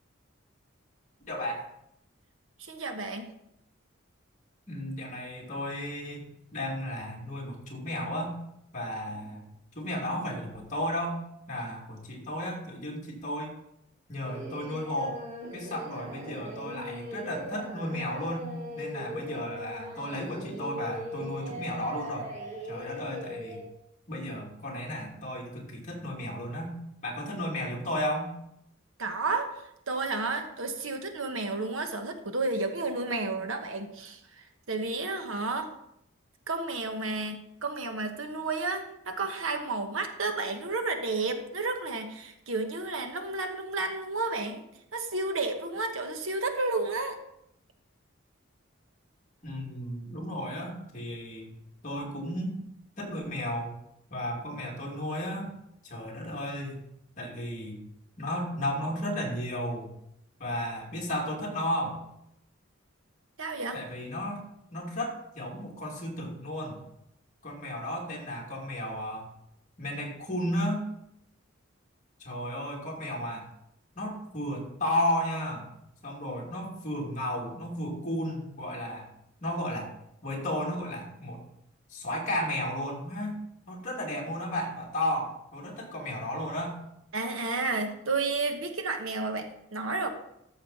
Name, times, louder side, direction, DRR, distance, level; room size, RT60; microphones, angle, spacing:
voice 1, 1.3-1.6 4.7-6.2 6.5-8.3 8.7-9.4 9.7-11.2 11.5-13.5 14.1-15.2 15.5-22.3 22.7-23.6 24.1-26.7 27.0-28.3 49.4-51.5 51.8-52.6 53.0-53.8 54.1-55.5 55.8-56.8 57.2-57.8 58.2-59.9 60.4-62.0 63.7-64.4 64.7-66.8 67.4-69.3 69.8-70.8 72.2-73.4 73.9-75.7 76.0-79.1 79.4-79.9 80.2-81.4 81.9-83.4 83.7-86.8, left 1 dB, 40° left, -2 dB, 2.8 m, -33 dB
voice 2, 2.6-3.3 29.0-34.2 34.7-35.7 36.5-44.6 44.9-47.2 63.4-63.8 87.1-90.1, right 3 dB, 75° right, 6 dB, 1.2 m, -31 dB
Singing, 14.2-23.7, equal, 35° right, 2.0 m, -39 dB
13.5 x 6.4 x 4.2 m, 0.79 s
head